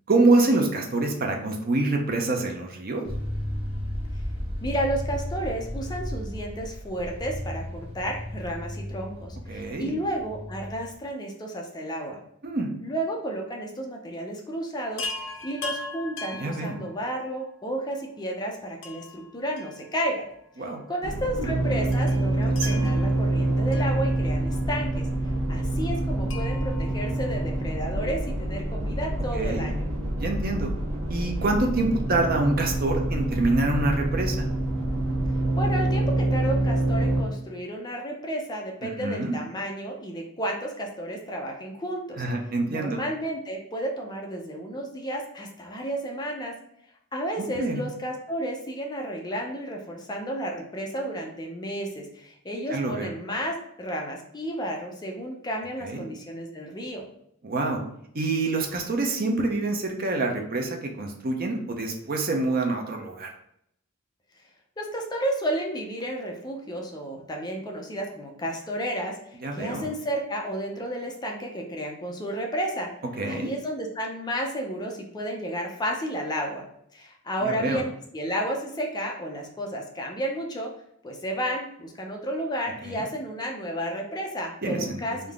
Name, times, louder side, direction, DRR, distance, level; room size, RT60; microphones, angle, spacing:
voice 1, 0.1-3.0 9.5-9.9 12.4-12.7 16.3-16.8 20.6-20.8 22.6-22.8 29.3-29.7 30.2-30.7 31.1-34.5 38.8-39.3 42.2-43.0 47.4-47.8 52.7-53.1 55.8-56.0 57.4-57.8 58.1-63.3 69.4-69.9 73.2-73.5 77.4-77.8 82.8-83.1 84.6-85.0, right 2 dB, 45° right, 3 dB, 0.7 m, -26 dB
sound 1, 3.0-10.9, left 1 dB, 25° right, 1.5 m, -34 dB
voice 2, 4.6-12.2 12.8-20.2 20.9-25.1 25.5-29.9 35.6-42.2 42.7-46.5 47.1-57.0 64.8-72.9 73.2-76.6 76.9-80.7 81.0-85.2, right 1 dB, 20° left, 1 dB, 0.6 m, -32 dB
Chime, 15.0-17.4 18.8-20.4 20.6-20.7 21.9-24.6 26.3-27.9 29.5-29.6 29.8-29.9, left 3 dB, 60° left, 0.7 m, -40 dB
sound 2, 21.0-37.2, right 1 dB, 75° right, 0.9 m, -26 dB
3.7 x 2.8 x 3.5 m, 0.72 s
head